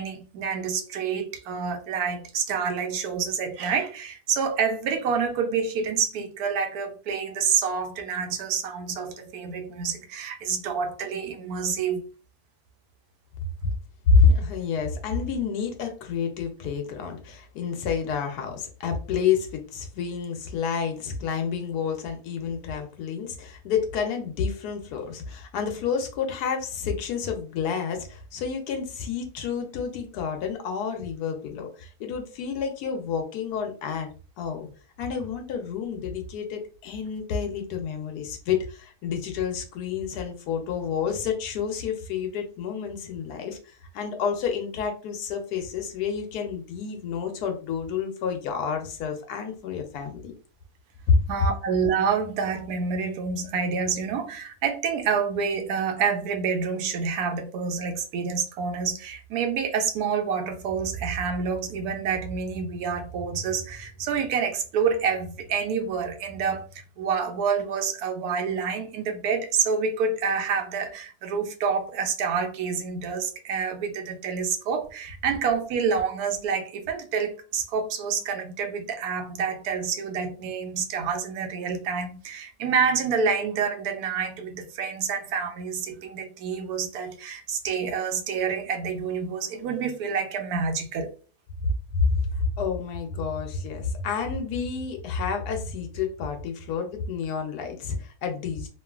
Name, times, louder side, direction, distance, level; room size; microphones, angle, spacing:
voice 1, 0.0-12.0 51.3-91.1, right 6 dB, 75° right, 1.0 m, -28 dB
voice 2, 14.0-34.1 34.4-34.7 35.0-50.3 51.1-51.2 91.6-98.7, left 5 dB, 85° left, 1.1 m, -28 dB
3.1 x 2.3 x 2.3 m
omnidirectional pair, 1.6 m